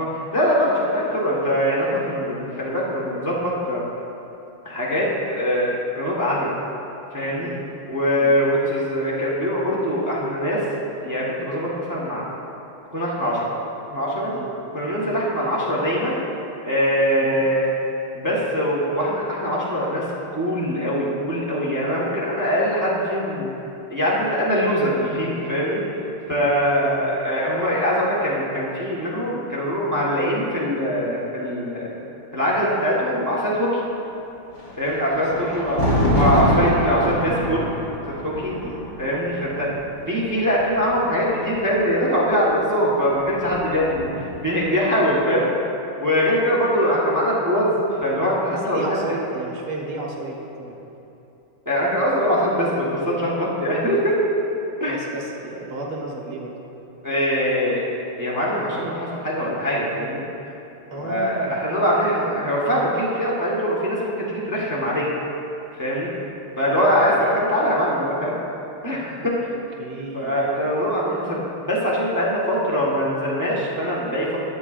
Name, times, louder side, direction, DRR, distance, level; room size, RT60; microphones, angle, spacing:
voice 1, 0.0-3.8 4.6-5.7 5.9-6.5 7.1-7.5 7.9-10.6 11.0-12.2 12.9-13.5 13.9-14.3 14.7-16.2 16.6-17.7 18.1-20.1 20.3-23.5 23.9-25.8 26.3-31.9 32.3-33.8 34.8-35.8 36.1-37.7 38.2-38.5 39.0-39.7 40.1-44.1 44.4-45.4 46.0-48.8 51.6-54.2 54.8-54.9 57.0-57.8 58.2-60.2 61.0-65.1 65.7-66.1 66.6-68.4 68.8-69.5 70.1-74.4, equal, 15° right, -5 dB, 0.7 m, -22 dB
Thunder, 34.6-41.8 42.8-44.6, equal, 30° left, 0.7 m, -25 dB
voice 2, 35.2-36.0 38.6-38.9 45.0-45.2 48.5-50.8 54.9-56.5 60.9-61.8 66.7-66.8 69.5-70.4, right 2 dB, 75° right, -3 dB, 2.3 m, -33 dB
12.5 x 9.0 x 2.5 m, 2.9 s
omnidirectional pair, 2.4 m